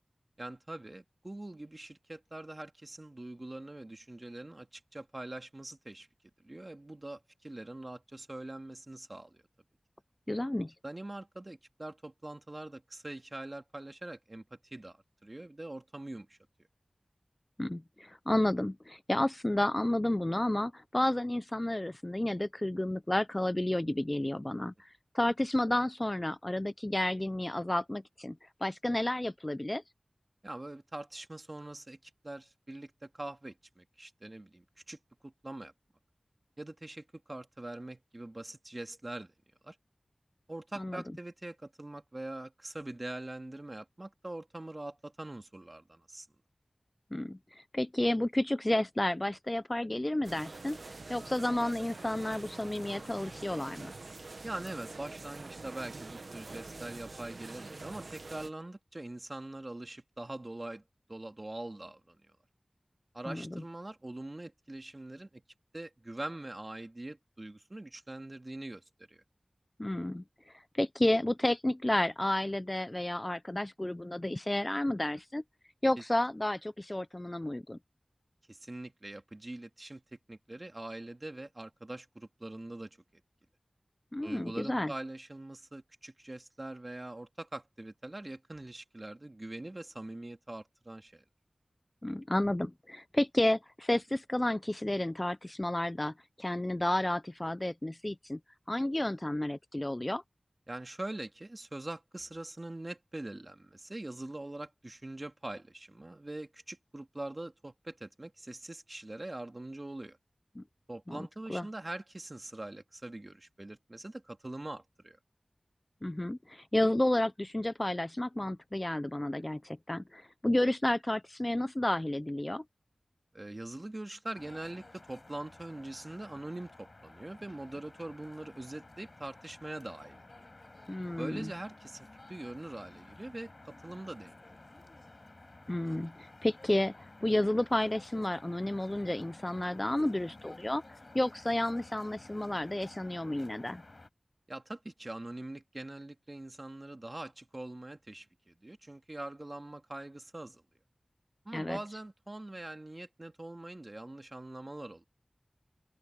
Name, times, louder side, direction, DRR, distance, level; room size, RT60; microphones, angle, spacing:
voice 1, 0.4-6.1 6.4-9.4 10.8-16.4 30.4-35.7 36.6-39.3 39.6-39.8 40.5-46.3 54.4-60.8 61.1-62.3 63.1-65.4 65.7-69.2 76.0-76.1 78.5-82.9 84.2-91.2 100.7-110.2 110.9-115.2 123.3-130.3 131.2-134.6 144.5-150.6 151.4-155.0, right 2 dB, 40° right, 2.3 m, -43 dB
voice 2, 10.3-10.7 17.6-24.7 25.1-28.4 28.6-29.8 40.8-41.0 47.1-50.8 51.1-53.9 63.3-63.6 69.8-70.2 70.7-75.4 75.8-77.8 84.1-84.9 92.0-98.4 98.7-100.2 110.6-110.7 111.1-111.7 116.0-122.6 130.9-131.5 135.7-140.8 141.1-143.8 151.5-151.8, left 1 dB, 25° left, 0.4 m, -31 dB
sound 1, 50.2-58.5, right 3 dB, 80° right, 1.2 m, -46 dB
sound 2, 124.3-144.1, left 2 dB, 50° left, 6.1 m, -54 dB
open air
wide cardioid pair, 65°, 0 cm